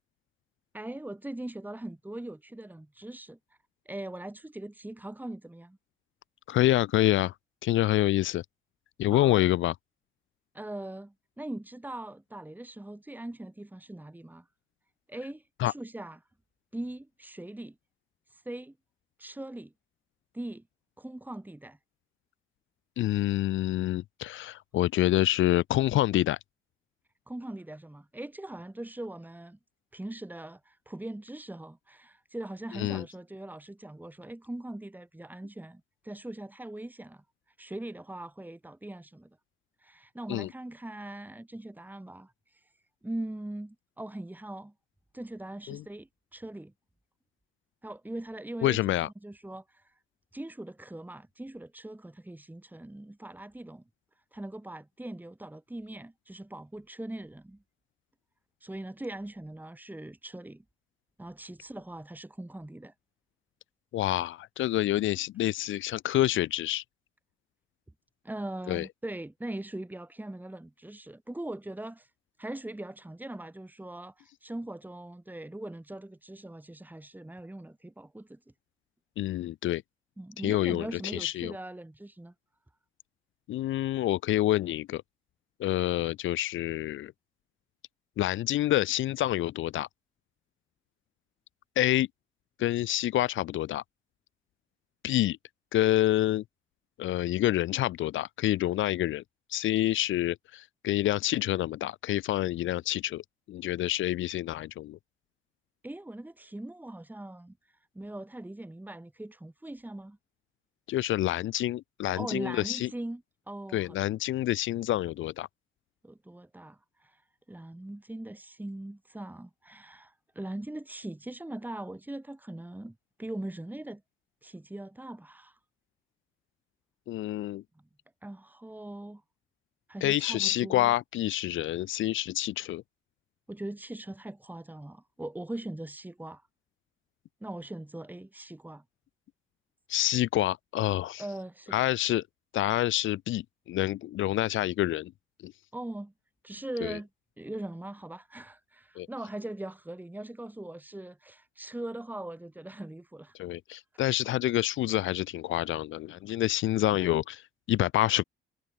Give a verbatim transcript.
哎，我最近学到了很多有趣的冷知识，哎，我来出几个题考考你怎么样？可以啊，可以啊，听着很有意思。你问我一好，个吧。呃，那你知道打雷的时候最安全的地方是哪里吗？A. 打树下，B. 水里，C. 车里，D. 空旷地带。嗯，我觉得是空旷地带。空旷地带是吗？哎，这个好像都是我们平时的普遍知识哈。记得好像很小的嗯，时候就有老师讲过说，哎，空旷地带比较安全，在树下太危险了，水里的话会导电啊什么的。那我们来嗯，看看正确答案吧。嗯，哦，很遗憾哦，正确答案是 嗯 C，车里。还有，因为它的，因为为什么呀？他们就说，金属的壳嘛，金属的车壳它可以形成法拉第笼，它能够把电流导到地面，就是保护车内的人。所以呢，最安全的呢是车里，然后其次的话，它是空旷地带。哇，这个有点像类似像科学知识。呃，对，对，那也属于比较偏门的冷知识。不过我觉得还是属于比较常见的吧，就是说生活中，对，如果能知道这个知识的话，其实还是蛮有用的，可以保护自己。嗯，对，嗯，你挺有用的，这那边有没有什么有挺实用。趣的冷知识呢？嗯，我可以问你一个，呃，就是蓝鲸的心脏有多大？A 跟西瓜差不多大，B 跟呃一个人差不多大，可以容纳一个人。C 是跟一辆汽车那么大，可以放一辆汽车。你觉得是 A、B、C 哪一种呢？诶，我那个题目好像没有太理解明白，你可以重复一下吗？就是蓝鲸，蓝哦，鲸的心，蓝鲸，哦，对，好的，蓝鲸的心脏有多大？有多大？蓝鲸的心脏，蓝鲸的体积这么大，我记得它可能比我们人类的体积要大吧。嗯然后还是，A 差是不多。西瓜，B 是人，C 是汽车。我觉得汽车太夸张了，我我会选择西瓜。那我选择 A 西瓜。西瓜，哦，呃，是的。答案是答案是 B，能容纳下一个人。哦，只对是一个人吗？好吧，对那我还觉得比较合理。你要是告诉我是车的话，我就觉得很离谱了。对，但是它这个数字还是挺夸张的，蓝鲸的心脏有一百八十。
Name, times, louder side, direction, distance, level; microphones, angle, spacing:
voice 1, 0.7-3.4 3.8-5.8 9.0-9.4 10.5-14.5 15.1-16.2 16.7-17.7 18.3-18.7 19.2-19.7 20.3-20.6 21.0-21.8 27.3-29.6 29.9-37.2 37.6-39.3 39.8-42.6 43.0-44.7 45.1-46.7 47.8-49.9 50.3-53.8 54.3-57.6 58.6-60.6 61.2-62.9 68.2-72.1 72.4-78.4 80.2-82.3 105.8-107.6 107.9-110.2 112.1-113.9 116.0-117.2 117.5-124.0 124.4-125.6 128.2-129.2 129.9-130.9 133.5-136.4 137.4-138.8 141.2-141.8 145.7-146.1 146.4-147.1 147.4-153.3, right 1 dB, 10° right, 3.3 m, -41 dB
voice 2, 6.5-7.3 7.6-8.4 9.0-9.7 15.6-15.7 23.0-26.4 32.8-33.0 40.3-40.5 45.7-45.8 48.6-49.1 63.9-66.8 68.7-68.9 79.2-79.8 80.4-81.5 83.5-85.0 85.6-87.1 88.2-89.9 91.8-92.1 92.6-93.8 95.0-95.4 95.7-96.4 97.0-99.2 99.5-105.0 110.9-112.9 113.7-115.5 127.1-127.6 130.0-132.8 139.9-141.2 141.7-142.2 142.5-145.1 145.4-145.5 146.8-147.0 149.0-149.1 153.4-158.2, left 14 dB, 75° left, 0.9 m, -27 dB
cardioid pair, 90°, 20 cm